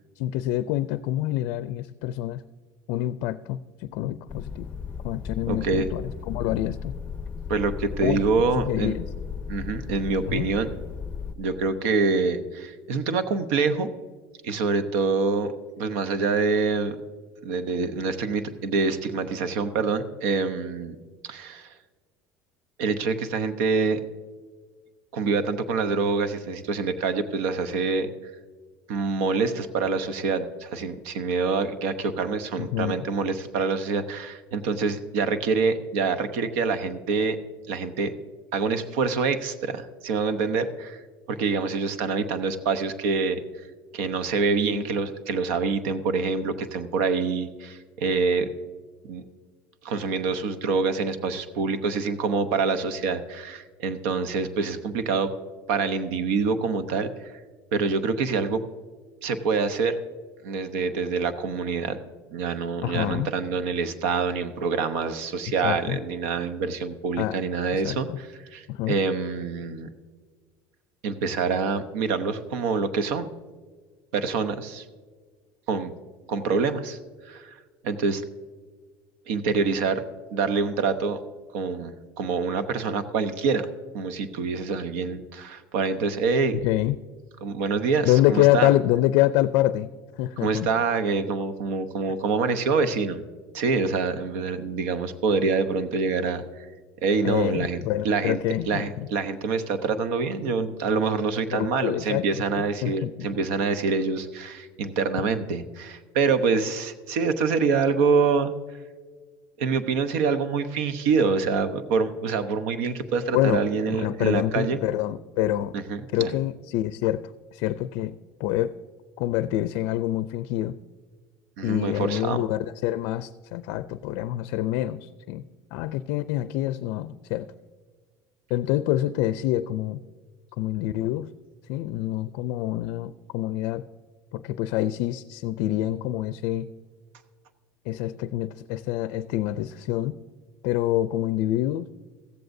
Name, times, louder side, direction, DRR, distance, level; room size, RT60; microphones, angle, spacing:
voice 1, 0.2-2.4 2.9-4.7 5.0-6.9 8.0-9.1 10.3-10.5 32.6-33.1 44.7-44.9 62.8-63.3 65.6-66.0 67.2-67.4 67.7-68.2 68.7-69.0 86.5-87.0 88.0-89.9 90.2-90.7 97.2-99.1 101.5-102.4 102.8-103.3 113.3-115.8 116.1-118.8 119.2-120.8 121.6-125.4 125.7-127.5 128.5-130.0 130.6-131.3 131.7-133.8 134.3-136.7 137.9-140.2 140.6-141.9, left 14 dB, 80° left, 13 dB, 0.4 m, -26 dB
sound 1, 4.3-11.3, left 6 dB, 20° left, 0.7 m, -35 dB
voice 2, 5.5-5.9 7.5-9.0 9.5-10.7 11.4-13.9 14.4-15.5 15.8-17.0 17.4-21.0 21.2-21.7 22.8-24.0 25.1-28.1 28.9-37.4 37.7-38.1 38.5-41.0 41.3-43.4 43.9-48.5 49.0-49.2 49.8-55.3 55.7-57.4 57.7-58.6 59.2-60.0 60.4-62.0 62.3-69.9 71.0-73.3 74.1-74.8 75.7-75.9 76.3-77.0 77.2-77.6 77.8-78.2 79.3-80.0 80.3-81.2 81.5-83.7 83.9-86.6 87.4-88.7 90.4-93.2 93.5-96.7 97.0-97.8 98.0-98.4 98.7-108.5 109.6-114.8 115.7-116.3 121.6-122.4, right 4 dB, 90° right, 11 dB, 0.9 m, -26 dB
15.0 x 14.5 x 2.7 m, 1.5 s
cardioid pair, 125°, 7 cm